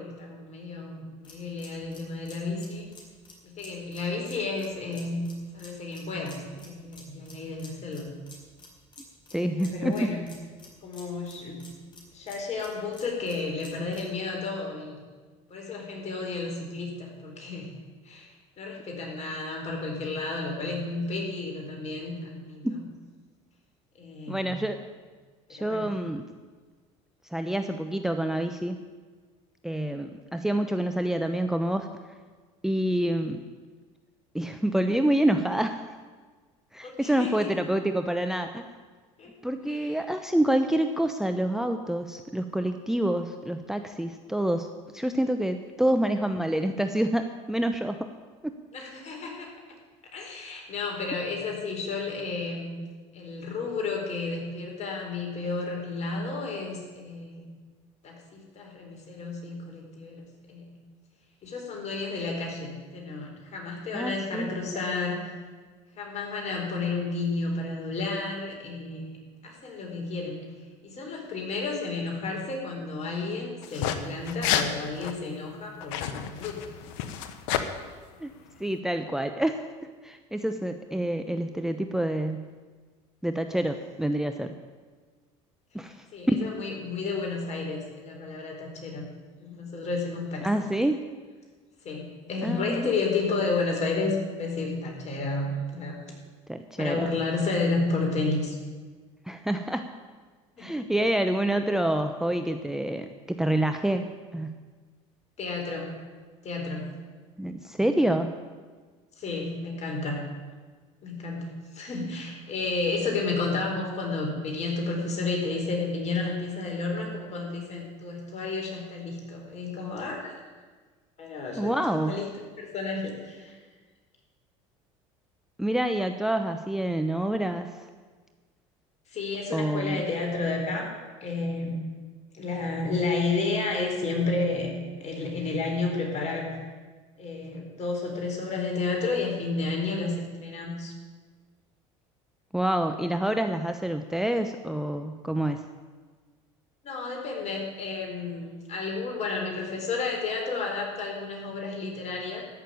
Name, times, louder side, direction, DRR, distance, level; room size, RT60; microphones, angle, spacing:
voice 1, 0.0-2.9 3.4-5.3 5.5-8.1 9.3-10.3 10.8-11.7 12.1-15.0 15.5-17.7 18.0-22.8 24.0-24.6 25.5-25.9 36.8-37.5 39.2-39.3 39.7-40.0 48.7-49.5 50.1-52.8 53.1-57.5 58.0-60.2 60.5-60.8 61.4-65.2 66.0-70.4 70.8-76.6 86.1-89.1 89.4-90.5 91.8-96.0 96.8-98.6 100.6-100.7 105.4-105.9 106.4-106.9 109.2-110.2 111.0-120.3 121.2-122.3 122.6-123.6 129.1-130.9 131.2-131.8 132.3-134.7 135.0-136.5 137.2-140.9 146.8-152.4, left 3 dB, 45° left, 1 dB, 4.3 m, -32 dB
sound 1, 1.2-14.1, left 2 dB, 30° left, 4.4 m, -51 dB
voice 2, 9.3-10.1 22.6-22.8 24.3-24.8 25.5-26.2 27.3-28.8 29.6-31.9 32.6-33.4 34.3-35.8 36.7-38.7 39.4-44.7 44.9-48.1 48.4-48.5 63.9-64.8 78.2-78.3 78.6-79.6 80.0-82.5 83.2-84.5 85.7-86.5 90.4-91.0 92.4-92.9 96.5-97.1 99.3-99.8 100.6-104.0 104.3-104.5 107.4-108.3 121.6-122.1 125.6-127.7 129.5-130.0 142.5-145.7, right 1 dB, 5° right, 7 dB, 0.8 m, -27 dB
sound 2, 73.6-74.0 74.2-74.7 75.0-75.1 75.8-77.6, left 10 dB, 80° left, 1.1 m, -29 dB
14.0 x 6.6 x 9.4 m, 1.4 s
hypercardioid pair, 80°, 16 cm